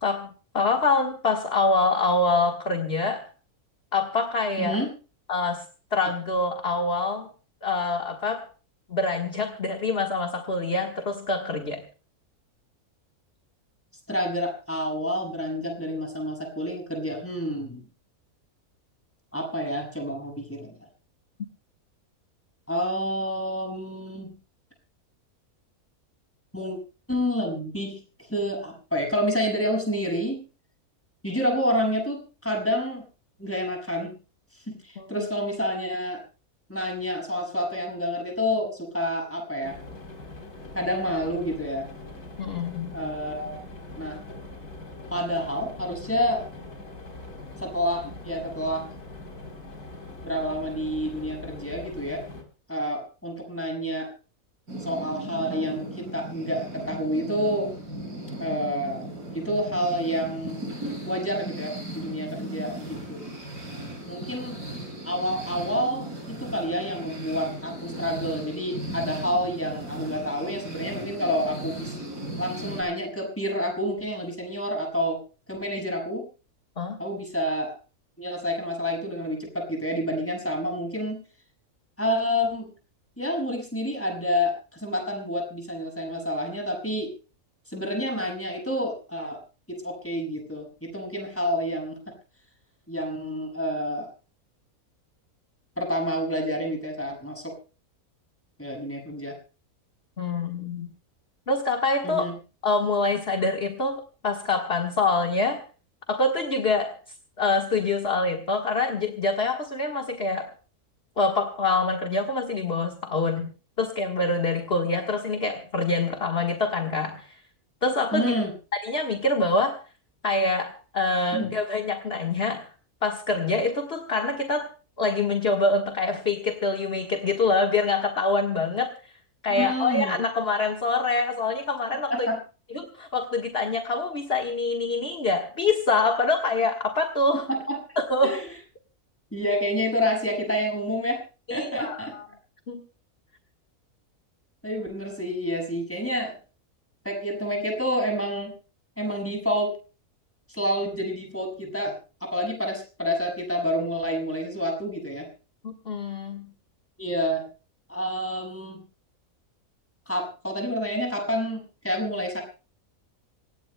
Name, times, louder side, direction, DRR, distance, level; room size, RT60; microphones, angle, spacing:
voice 1, 0.0-3.3 3.9-4.8 5.3-5.6 5.9-7.3 7.6-8.5 8.9-11.8 35.0-35.3 42.4-43.0 76.8-77.0 100.2-100.9 101.5-102.3 102.6-105.6 106.1-107.0 107.4-110.5 111.2-113.5 113.8-117.4 117.8-118.3 118.7-119.8 120.2-122.7 123.0-124.7 125.0-129.1 129.4-132.3 132.7-137.5 138.0-138.4 141.5-142.3 142.7-142.8 155.6-156.5, left 3 dB, 45° left, 3 dB, 1.7 m, -25 dB
voice 2, 4.6-4.9 14.1-17.8 19.3-20.8 22.7-24.3 26.5-26.8 27.1-30.4 31.2-33.0 33.4-34.2 34.7-36.2 36.7-39.8 40.7-41.9 42.9-43.6 44.0-44.2 45.1-46.5 47.6-48.9 50.2-52.2 52.7-54.1 54.8-57.7 58.4-60.6 61.1-63.2 64.0-64.6 65.0-72.0 72.4-75.2 75.5-76.3 77.0-77.7 78.2-81.2 82.0-82.7 83.2-87.1 87.7-89.4 89.7-92.0 92.9-94.1 95.8-97.5 98.6-99.4 102.0-102.3 118.1-118.5 121.3-121.5 129.5-130.2 132.1-132.4 137.3-137.8 138.2-138.5 139.3-141.2 141.5-142.1 144.6-146.4 147.0-148.5 149.0-149.7 150.5-155.3 157.0-157.5 157.9-158.8 160.1-162.4, equal, 10° left, 1 dB, 6.4 m, -28 dB
sound 1, 39.6-52.4, left 2 dB, 90° left, 4.1 m, -42 dB
sound 2, 54.7-72.8, right 1 dB, 90° right, 7.5 m, -37 dB
27.0 x 17.5 x 2.2 m, 0.35 s
omnidirectional pair, 1.6 m